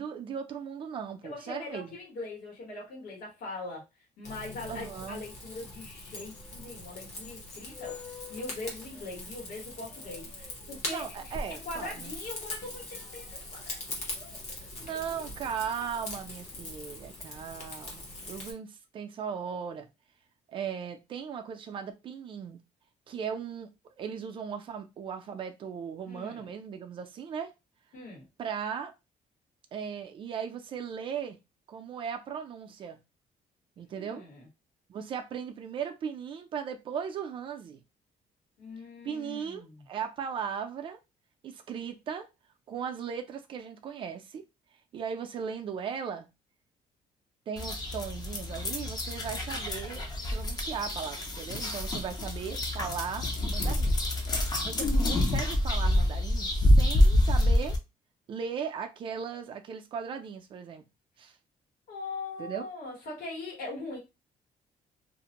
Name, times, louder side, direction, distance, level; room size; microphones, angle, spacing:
voice 1, 0.0-2.0 4.7-5.2 10.9-12.1 14.8-19.9 20.5-22.6 23.1-23.7 24.0-27.5 28.4-28.9 29.7-31.4 31.7-33.0 33.8-34.2 34.9-37.8 39.0-41.0 41.4-42.3 42.7-44.4 44.9-46.3 47.5-50.0 50.3-54.0 54.6-57.8 58.3-60.8 61.2-61.4 62.4-62.7, right 7 dB, 35° right, 0.4 m, -37 dB
voice 2, 1.2-3.8 4.2-11.1 11.5-14.8 15.2-15.3 26.0-26.5 27.9-28.3 34.0-34.5 38.6-39.8 61.9-64.0, left 2 dB, 75° left, 1.3 m, -41 dB
Rain / Fire, 4.2-18.5, left 2 dB, 50° left, 1.0 m, -42 dB
sound 1, 47.6-57.8, left 1 dB, 30° left, 0.5 m, -27 dB
2.5 x 2.1 x 2.9 m
cardioid pair, 175°, 14 cm